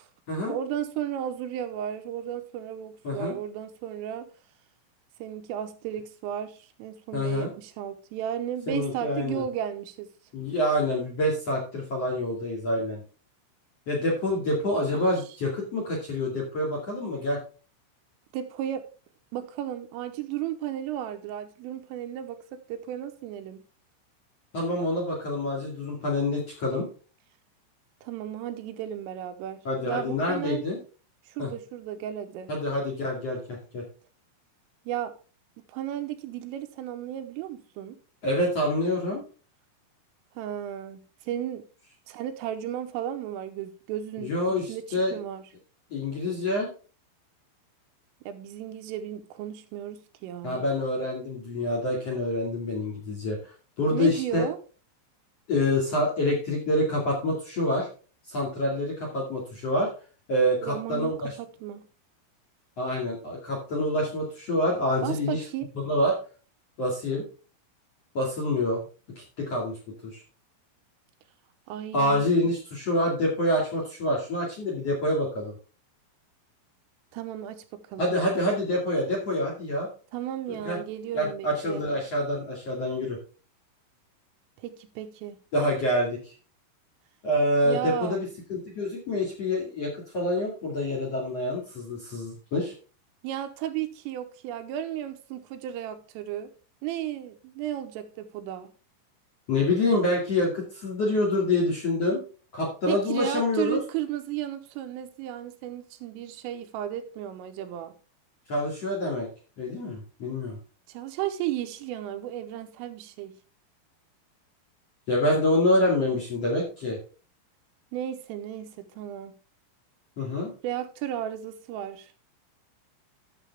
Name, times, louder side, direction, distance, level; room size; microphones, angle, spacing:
voice 1, 0.5-4.3 5.2-10.1 14.9-15.1 18.3-18.9 19.3-23.6 28.0-29.6 29.9-30.6 31.3-32.5 34.9-35.1 35.7-38.0 40.3-41.6 42.1-44.3 44.7-45.4 48.3-50.6 53.9-54.6 60.6-61.8 65.0-65.7 71.7-72.5 77.1-78.2 80.1-81.9 84.6-85.4 87.6-88.2 93.2-96.5 96.8-98.7 102.9-107.9 110.9-113.3 117.9-119.3 120.6-122.1, right 11 dB, 80° right, 3.3 m, -34 dB
voice 2, 3.0-3.4 7.1-7.5 8.7-9.4 10.3-13.0 13.9-17.4 24.5-26.9 29.6-30.8 31.4-31.5 32.5-33.8 38.2-39.2 44.2-45.1 45.9-46.7 50.4-53.4 53.8-54.4 55.5-57.9 58.3-59.9 60.3-61.3 62.8-65.4 65.7-66.2 66.8-67.2 68.1-68.8 69.2-69.8 70.0-70.2 71.9-75.5 78.0-79.9 80.5-80.8 81.1-83.2 85.5-86.3 87.2-92.7 99.5-102.2 102.5-103.8 108.5-109.3 109.6-110.6 115.1-117.0 120.2-120.5, left 1 dB, 45° left, 2.3 m, -27 dB
11.0 x 7.4 x 3.4 m
omnidirectional pair, 6.0 m